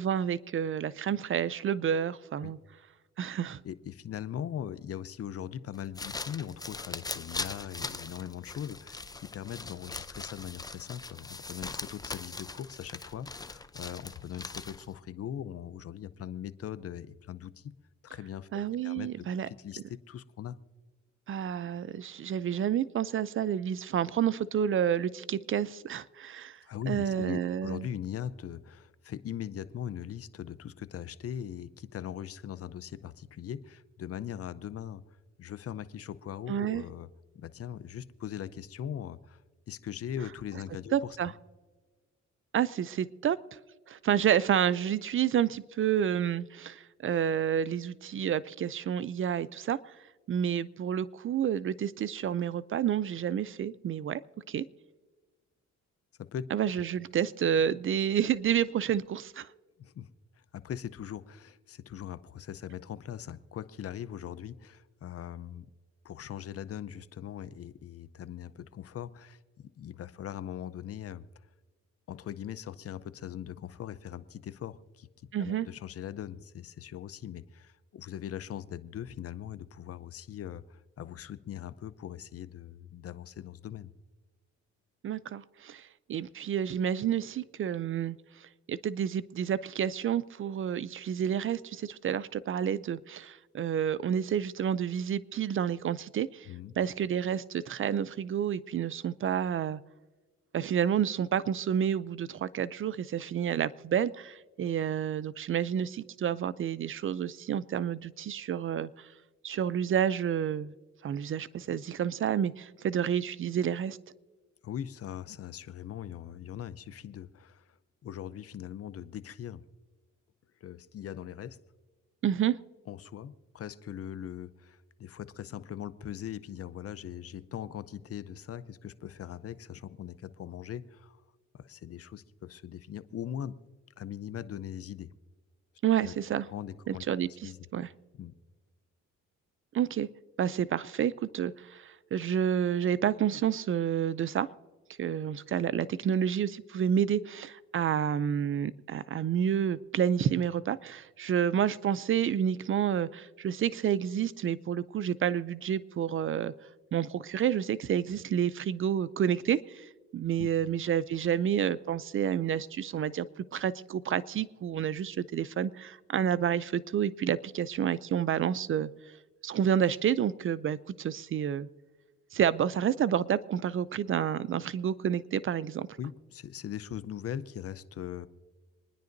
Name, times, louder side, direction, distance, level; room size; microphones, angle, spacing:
voice 1, 0.0-2.6 3.2-3.6 18.5-19.5 21.3-26.6 26.9-27.9 36.5-36.8 40.9-41.3 42.5-43.4 43.9-49.9 50.3-54.2 54.5-54.6 56.5-59.5 75.3-75.7 85.0-96.5 96.8-99.8 100.5-109.1 109.4-110.7 111.0-114.0 122.2-122.6 135.8-136.5 136.9-137.9 139.7-140.1 140.4-144.5 145.0-156.5 156.9-168.9 169.4-171.7 172.3-175.9, right 9 dB, 45° right, 0.4 m, -29 dB
voice 2, 3.6-17.7 18.0-20.6 26.7-35.0 35.4-37.1 37.3-39.4 39.7-41.3 56.2-56.5 59.8-60.1 60.5-65.7 66.0-69.4 69.8-71.2 72.1-75.1 75.4-83.9 96.5-96.7 114.6-117.8 118.0-119.6 120.6-121.6 122.9-131.2 131.5-133.6 134.0-135.1 136.0-136.1 136.5-137.0 137.4-137.6 138.2-138.3 160.4-160.5 176.0-178.3, left 10 dB, 50° left, 0.6 m, -40 dB
sound 1, 5.7-15.0, left 3 dB, 15° left, 0.5 m, -41 dB
26.5 x 10.5 x 2.6 m
cardioid pair, 90°, 30 cm